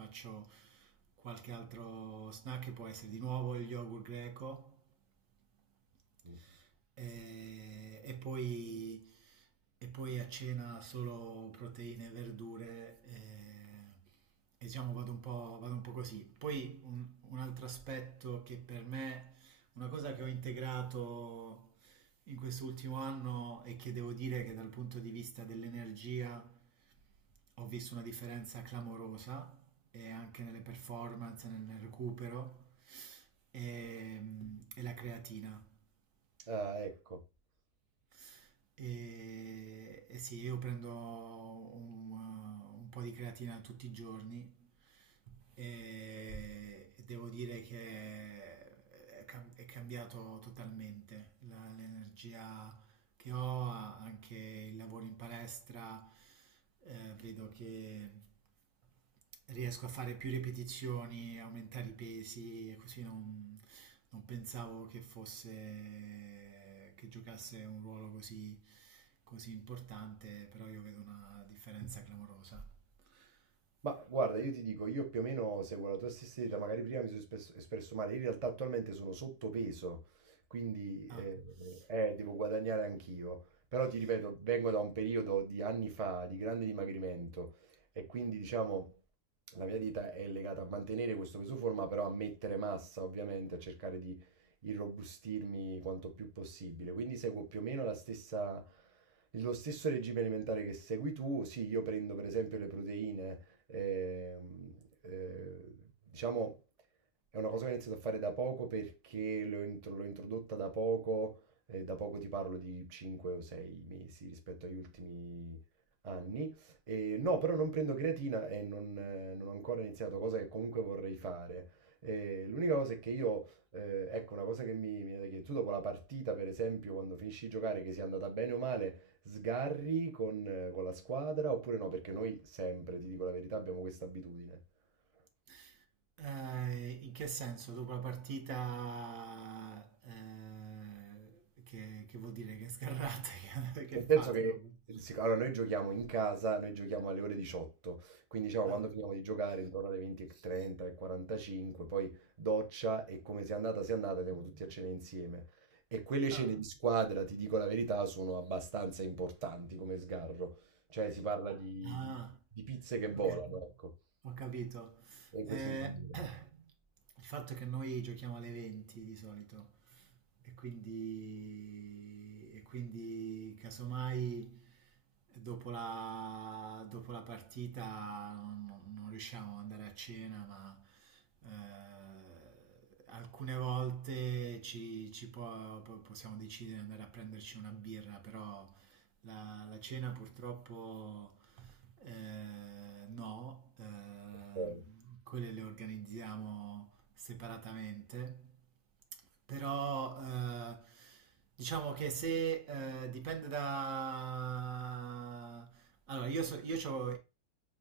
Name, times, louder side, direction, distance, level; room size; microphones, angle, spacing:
voice 1, 0.0-4.8 6.3-6.7 7.0-9.5 9.8-14.2 14.6-26.9 27.6-29.6 29.9-33.3 33.5-35.8 38.1-58.3 59.5-72.7 73.1-73.4 74.4-74.5 81.1-81.3 81.6-81.9 83.9-84.2 135.5-135.9 136.2-145.1 148.7-148.9 149.4-149.6 150.3-150.5 156.3-156.6 161.1-161.2 161.5-162.4 163.1-163.5 164.2-166.7 167.2-170.1 170.4-175.0 175.3-198.6 199.5-207.2, right 7 dB, 70° right, 1.1 m, -43 dB
voice 2, 36.5-37.2 73.8-83.5 83.7-87.5 88.0-88.9 89.5-94.2 94.6-98.6 99.3-103.4 103.7-105.8 106.1-106.6 107.3-111.4 111.7-115.6 116.0-121.7 122.0-134.6 143.9-144.5 144.9-155.4 155.9-160.6 160.9-162.1 162.6-163.9 165.3-166.1 194.5-194.8, right 5 dB, 50° right, 0.4 m, -37 dB
6.2 x 2.3 x 2.6 m
omnidirectional pair, 1.5 m